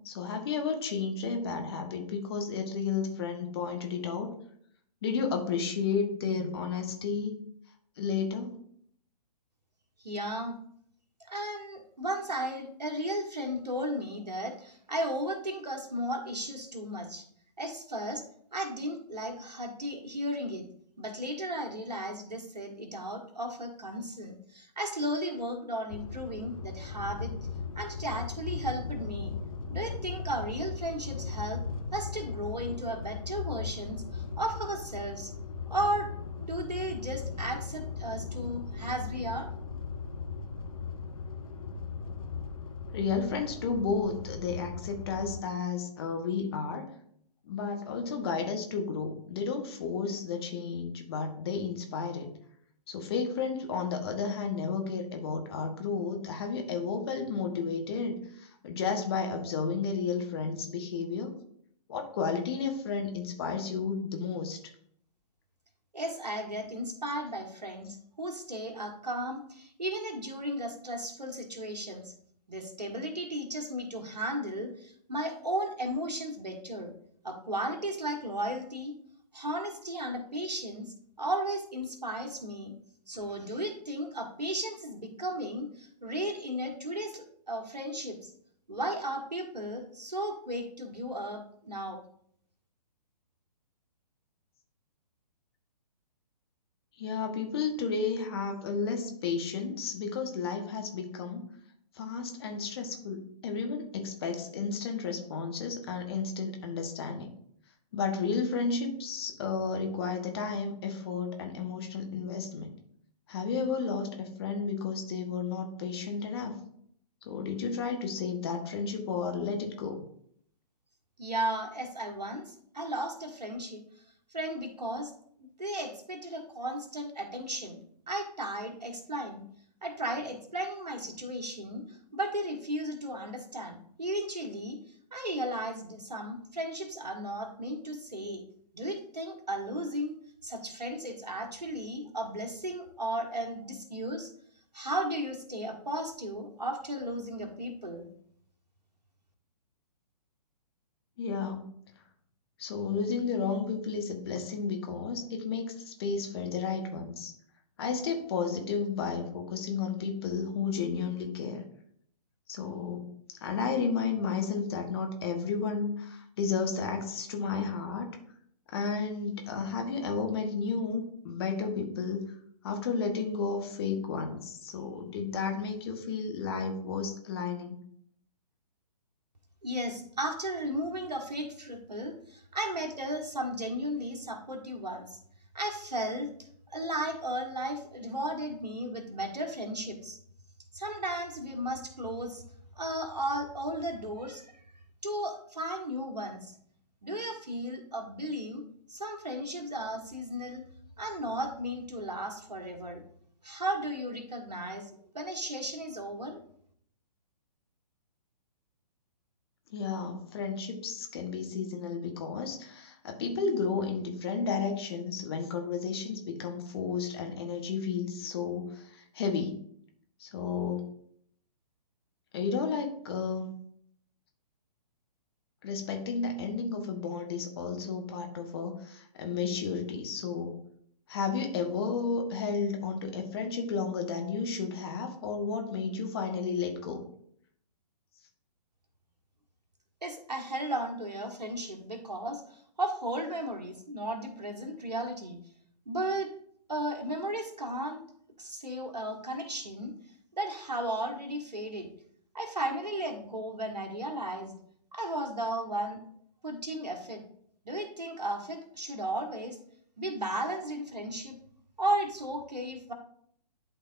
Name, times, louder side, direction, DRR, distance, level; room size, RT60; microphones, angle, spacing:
voice 1, 0.0-4.3 5.0-7.4 8.0-8.6 42.9-46.9 47.4-52.3 52.9-61.3 61.9-64.6 97.0-101.5 101.9-107.3 107.9-112.8 113.3-116.6 117.2-120.0 151.2-151.7 152.6-157.3 157.8-161.6 162.5-168.1 168.7-172.2 172.6-177.8 209.7-219.6 220.2-220.9 222.3-223.5 225.6-230.6 231.1-237.0, left 5 dB, 35° left, 4 dB, 1.2 m, -32 dB
voice 2, 10.0-10.6 11.2-17.3 17.6-18.2 18.5-20.7 21.0-27.3 27.8-29.3 29.7-31.6 31.9-35.3 35.7-39.5 65.9-72.1 72.5-76.9 77.2-78.9 79.3-82.7 83.1-88.3 88.7-92.0 121.2-123.8 124.3-125.1 125.4-127.8 128.1-129.4 129.8-138.4 138.7-140.2 140.4-144.3 144.7-148.1 179.6-185.2 185.5-186.3 186.7-190.2 190.7-192.4 192.7-194.6 195.0-196.5 197.0-198.6 198.9-200.6 201.0-203.0 203.4-206.4 240.0-245.4 245.8-246.3 246.7-248.0 248.4-249.9 250.3-251.9 252.3-254.6 254.9-256.0 256.4-257.2 257.6-259.6 260.0-261.4 261.8-262.9, right 1 dB, 75° right, 3 dB, 1.6 m, -35 dB
sound 1, 25.9-45.4, left 5 dB, 55° left, 0.8 m, -38 dB
11.5 x 3.9 x 2.6 m, 0.65 s
figure-of-eight pair, 125°, 21 cm